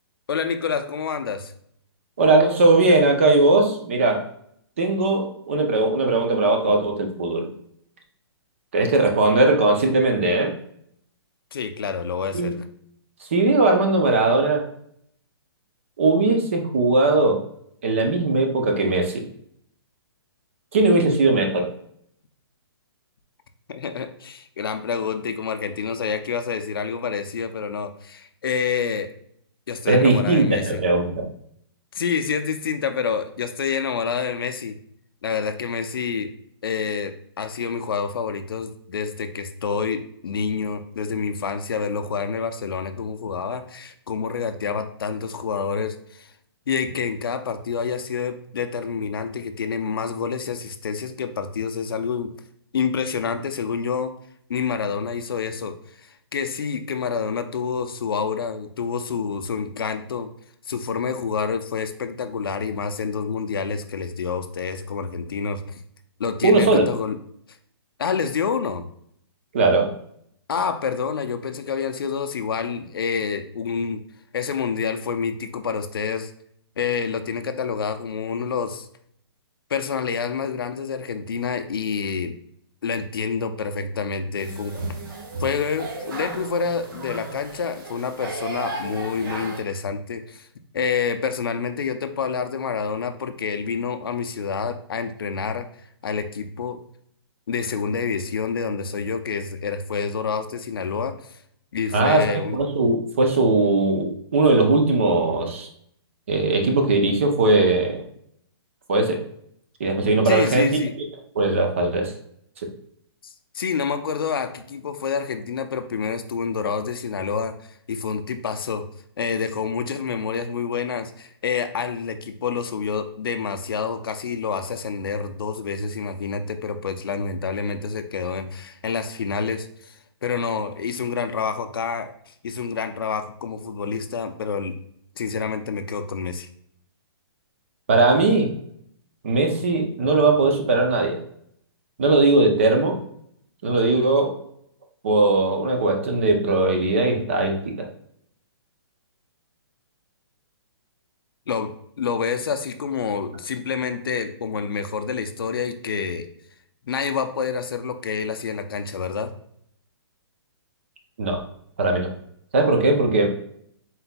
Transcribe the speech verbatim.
Hola Nicolás, ¿cómo andas? Hola, ¿sos bien acá y vos? Mira, tengo una, pregu- una pregunta para vos que a vos te gusta el fútbol. Tenés que responder conscientemente, ¿eh? Sí, claro, lo voy a hacer. Si, si Diego Armando Maradona hubiese jugado en la misma época que Messi, ¿quién hubiese sido mejor? Gran pregunta y como argentino sabía que ibas a decir algo parecido, pero no. Eh, yo estoy Pero es enamorado de distinta esta Messi. pregunta. Sí, sí es distinta, pero yo estoy enamorado de Messi. La verdad que Messi eh, ha sido mi jugador favorito desde que estoy niño, desde mi infancia, verlo jugar en el Barcelona, cómo jugaba, cómo regateaba tantos jugadores y de que en cada partido haya sido determinante, que tiene más goles y asistencias que partidos, es algo impresionante. Según yo, ni Maradona hizo eso. Que sí, que Maradona tuvo su aura, tuvo su, su encanto, su forma de jugar fue espectacular y más en dos mundiales que les dio a ustedes como argentinos. Lo Uno tiene tanto solo, gol. Ah, les dio uno. claro. Ah, perdona, yo pensé que habían sido dos. Igual, eh, un, ese mundial fue mítico para ustedes. Eh, lo tienen catalogado como uno de los personalidades más grandes de Argentina y lo entiendo perfectamente. Fue, un- fue dentro y fuera de la cancha, fue una persona muy, muy interesante. Eh, personalmente yo te puedo hablar de Maradona porque él vino a mi ciudad a entrenar al equipo de segunda división de donde soy yo, que es, era- fue Dorados de Sinaloa, y Ah, sí, fue fue su, fue su, uno de los últimos eh, equipos que dirigió fue, fue ese. Y después se vino para sí, sí, Argentina sí. y después la falta ese. Sí. Sí, no me acuerdo a qué equipo fue de Argentina, pero primero estuvo en Dorados de Sinaloa y fue un tipazo. Eh, dejó muchas memorias muy buenas. Eh, al equipo lo subió demasiado, casi lo hace ascender dos veces, imagínate, pero pues lamentablemente se quedó en, en las finales. Pero no, hizo un gran trabajo acá, hizo un gran trabajo como futbolista, pero sinceramente me quedo con Messi. Para mí, Messi no lo va a poder superar nadie. No lo digo de termo, no lo digo por una cuestión de probabilidad y estadística. Lo, lo ves así como simplemente como el mejor de la historia y que nadie va a poder hacer lo que él hacía en la cancha, ¿verdad? No, para mí no. ¿Sabes por qué? Porque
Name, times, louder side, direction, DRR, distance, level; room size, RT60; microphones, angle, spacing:
voice 1, 0.3-1.5 11.5-12.6 23.7-29.1 29.7-30.8 31.9-34.8 35.2-36.3 36.6-46.3 46.7-52.3 52.7-54.1 54.5-55.8 56.1-60.3 60.7-65.8 66.2-67.2 68.0-68.9 70.5-74.0 74.3-76.3 76.8-78.9 79.7-82.4 82.8-84.8 85.4-90.5 90.7-95.7 96.0-96.8 97.5-101.3 101.7-102.6 110.2-111.0 113.2-117.6 117.9-118.9 119.2-130.0 130.2-134.8 135.2-136.5 151.5-156.3 156.9-159.3, left 6 dB, 55° left, 8 dB, 0.5 m, -28 dB
voice 2, 2.2-4.3 4.8-7.5 8.7-10.5 12.3-12.5 13.3-14.7 16.0-17.4 17.8-19.2 20.7-21.7 29.9-31.3 66.4-66.9 69.5-69.9 101.9-105.7 106.3-108.0 108.9-109.2 109.8-110.7 111.4-112.1 137.9-138.5 139.2-141.2 142.0-143.0 143.6-144.3 145.0-147.9 161.2-161.4 161.8-162.1 162.5-163.3, right 2 dB, 30° right, 3 dB, 0.5 m, -19 dB
sound 1, 84.4-89.6, right 2 dB, 50° right, 1.1 m, -34 dB
4.1 x 3.9 x 2.2 m, 0.69 s
hypercardioid pair, 180°, 14 cm